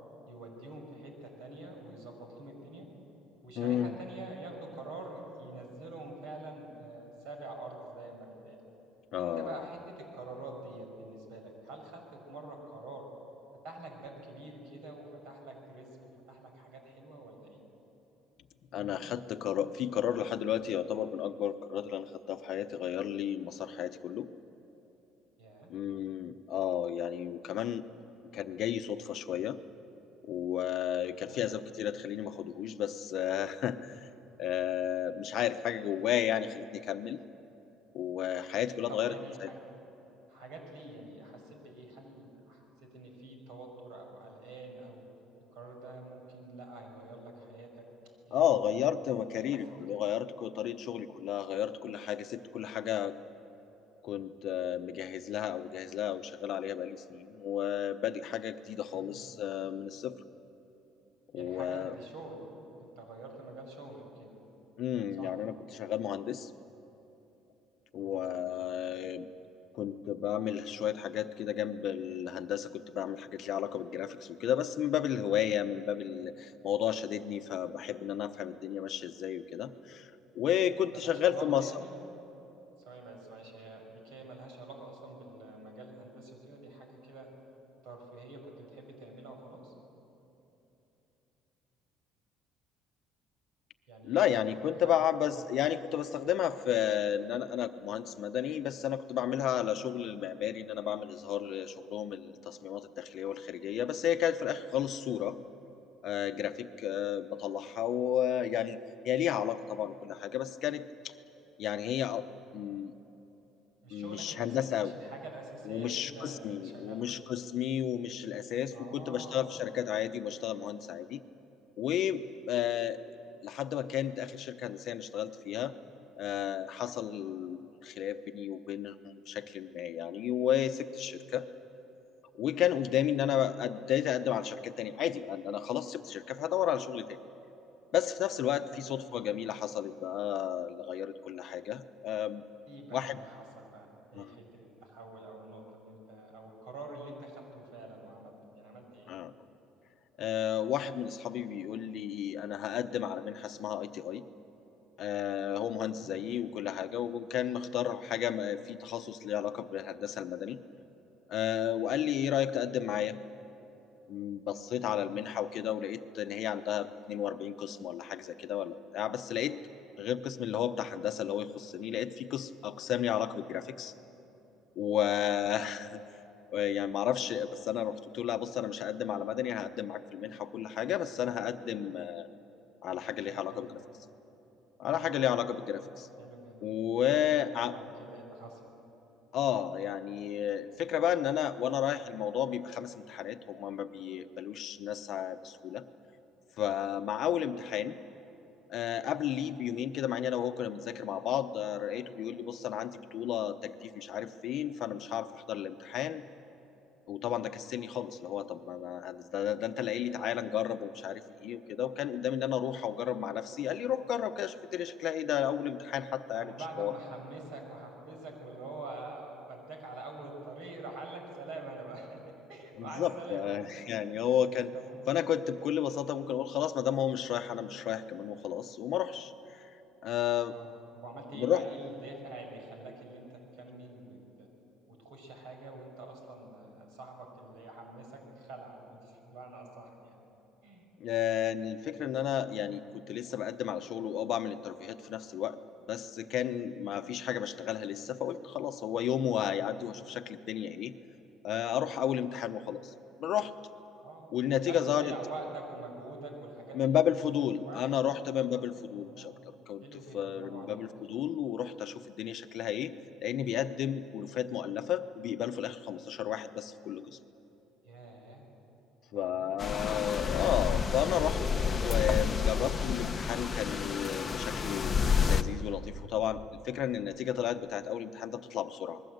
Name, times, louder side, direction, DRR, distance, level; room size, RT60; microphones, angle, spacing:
voice 1, 0.3-2.9 3.4-8.6 9.2-13.1 13.6-17.6 25.4-25.7 31.2-31.5 38.9-39.6 40.3-45.0 45.5-47.9 48.3-48.5 49.3-50.0 58.9-59.4 61.3-62.4 62.8-64.4 65.2-65.3 68.0-68.4 68.7-69.0 80.9-81.9 82.8-87.3 87.8-89.7 93.9-94.2 94.8-95.1 95.4-95.5 113.8-117.2 118.7-119.6 132.9-133.1 138.7-139.2 142.7-149.1 155.8-156.2 164.8-165.1 183.2-183.7 184.9-185.4 186.2-186.6 187.1-188.6 210.0-210.4 216.3-223.5 224.7-225.0 230.5-234.5 234.9-240.2 240.6-240.9 254.0-254.3 254.7-257.0 257.6-258.2 259.0-259.4 259.8-260.8 267.8-268.5 269.1-269.5, right 2 dB, 80° right, 3 dB, 5.9 m, -46 dB
voice 2, 3.6-4.0 9.1-9.6 18.7-24.3 25.7-27.8 28.3-29.6 30.2-34.1 34.4-37.2 37.9-39.1 39.4-39.5 48.3-53.2 54.0-60.2 61.3-61.9 64.8-66.5 67.9-69.3 69.7-81.7 94.0-105.4 106.0-108.8 109.0-111.1 111.6-112.3 112.5-112.9 113.9-114.9 115.6-121.2 121.8-123.0 123.4-125.7 126.2-131.5 132.4-137.0 137.9-142.4 142.9-143.2 144.1-144.3 149.1-149.3 150.2-154.2 155.0-160.6 161.3-163.2 164.1-169.6 170.0-173.9 174.8-176.0 176.5-182.3 182.8-183.8 184.8-186.1 186.6-187.7 189.3-195.8 196.6-198.0 198.7-206.2 207.1-216.9 222.8-224.7 225.1-229.6 230.0-230.5 231.3-231.6 241.0-245.6 245.9-250.9 251.4-252.9 253.2-253.5 254.3-255.2 256.7-259.3 259.7-262.9 263.2-267.2 269.1-271.4 271.8-274.9 275.3-279.0, left 10 dB, 50° left, 10 dB, 0.8 m, -33 dB
sound 1, 269.6-275.4, left 6 dB, 20° left, 0.8 m, -30 dB
28.0 x 20.5 x 8.0 m, 3.0 s
cardioid pair, 165°, 0 cm